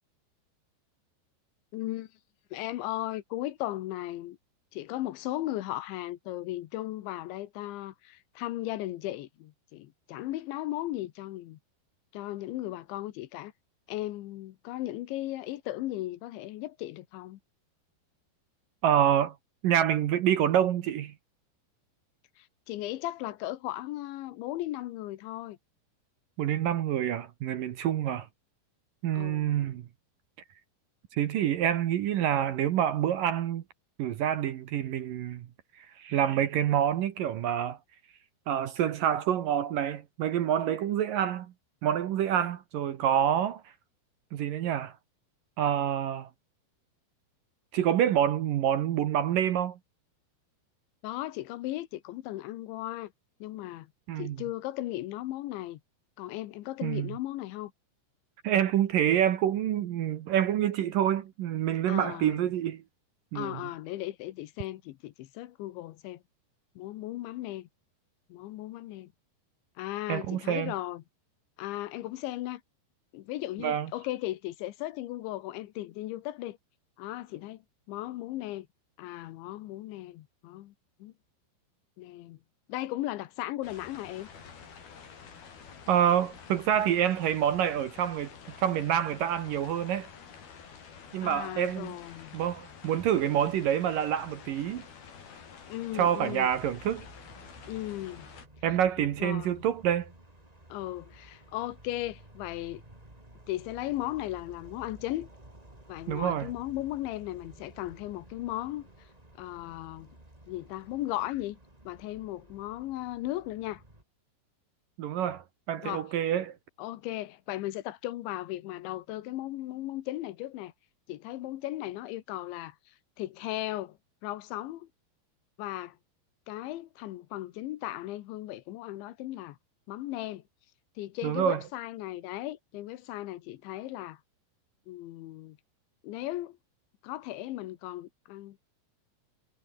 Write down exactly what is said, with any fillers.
Ừm, em ơi, cuối tuần này chị có một số người họ hàng từ miền Trung vào đây ta thăm gia đình chị. Chị chẳng biết nấu món gì cho người- cho những người bà con của chị cả. Em có những cái ý tưởng gì có thể giúp chị được không? Ờ, Nhà mình đi có đông chị. Chị nghĩ chắc là cỡ khoảng ờ, bốn đến năm người thôi. Một đến năm người à? Người miền Trung à? Ừ. Ừm, Thế thì em nghĩ là nếu mà bữa ăn của gia đình thì mình làm mấy cái món như kiểu mà ờ, sườn xào chua ngọt này. Mấy cái món đấy cũng dễ ăn. Món đấy cũng dễ ăn. Rồi có gì nữa nhỉ? Ờ, chị có biết món món bún mắm nêm không? Có, chị có biết, chị cũng từng ăn qua, nhưng mà chị Ừm, chưa có kinh nghiệm nấu món này. Còn em, em có kinh nghiệm ừm. nấu món này không? Em cũng thế, em cũng em cũng như chị thôi. Mình lên mạng tìm À, thôi chị. à, Ừm. à để để để chị xem, chị chị chị search Google xem món bún mắm nêm, món bún mắm nêm. Em À, chị cũng thấy xem. rồi. À, em cũng xem nè. Ví dụ như Vâng. ok, chị chị sẽ search trên Google, còn em tìm trên YouTube đi. À, chị thấy món bún nêm. À, món bún nêm, món bún nêm. Đây cũng là đặc sản của Đà Nẵng hả em? Ờ, Thực ra thì em thấy món này ở trong người trong miền Nam người ta ăn nhiều hơn đấy. Nhưng mà À em rồi. vâng, muốn thử cái món gì đấy mà lạ lạ một tí Ừ, cho cả ừ, nhà thưởng thức. ừ. Em đang tìm trên Rồi. YouTube đây. Ừ, ok. Vậy chị sẽ lấy món này là làm món ăn chính. Vậy Đúng ngoài rồi. cái món bún bánh nem này mình sẽ cần thêm một cái món ờ, gì ta, bún gỏi nhỉ, và thêm một món ờ, nước nữa nha. Đúng rồi. Em thấy Rồi, ok ấy. ok. Vậy mình sẽ tập trung vào việc mà đầu tư cái món món món chính này trước nè. Chị thấy món chính này nó yêu cầu là thịt heo, rau sống, và cái thành phần chính tạo nên hương vị của món ăn đó chính là mắm nêm. Thì trên Đúng cái rồi. website này đấy, trên website này chị thấy là ừm, nếu có thể mình còn ăn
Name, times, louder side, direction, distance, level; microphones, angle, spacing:
voice 1, 1.7-2.1 2.5-4.4 4.7-11.6 12.1-13.5 13.9-17.4 22.4-25.6 29.1-29.6 51.0-53.1 53.4-53.9 54.2-55.8 56.2-57.7 61.9-62.5 63.4-66.2 66.8-67.7 68.3-69.1 69.8-71.0 71.6-72.6 73.1-76.6 77.0-77.6 77.9-78.7 79.0-80.7 81.0-81.1 82.0-82.4 82.7-84.3 91.2-92.3 95.7-96.5 97.7-98.3 99.0-99.6 100.7-102.8 103.5-105.3 105.9-108.9 109.4-110.2 110.5-111.6 111.9-113.8 115.8-116.1 116.8-120.7 121.1-122.8 123.2-124.0 124.2-124.9 125.6-126.0 126.5-129.6 129.9-130.4 131.0-134.2 134.9-135.6 136.0-136.6 137.0-138.6, left 15 dB, 85° left, 3.5 m, -36 dB
voice 2, 18.8-19.3 19.6-21.1 26.4-28.3 29.0-29.8 31.1-33.6 34.0-35.5 36.0-37.8 38.5-41.5 41.8-43.6 44.3-44.9 45.6-46.3 47.7-49.8 54.1-54.4 56.8-57.1 58.4-62.8 63.3-63.6 70.1-70.7 73.6-73.9 85.9-88.3 88.6-90.1 91.1-91.9 92.3-94.8 95.9-97.1 98.6-100.1 106.1-106.5 115.0-116.5 131.2-131.6, right 10 dB, 65° right, 2.4 m, -27 dB
sound 1, 83.6-98.5, left 6 dB, 55° left, 6.0 m, -49 dB
XY City hum Night Light traffic crossroad, 96.5-114.0, right 1 dB, 10° right, 4.0 m, -54 dB
omnidirectional pair, 5.2 m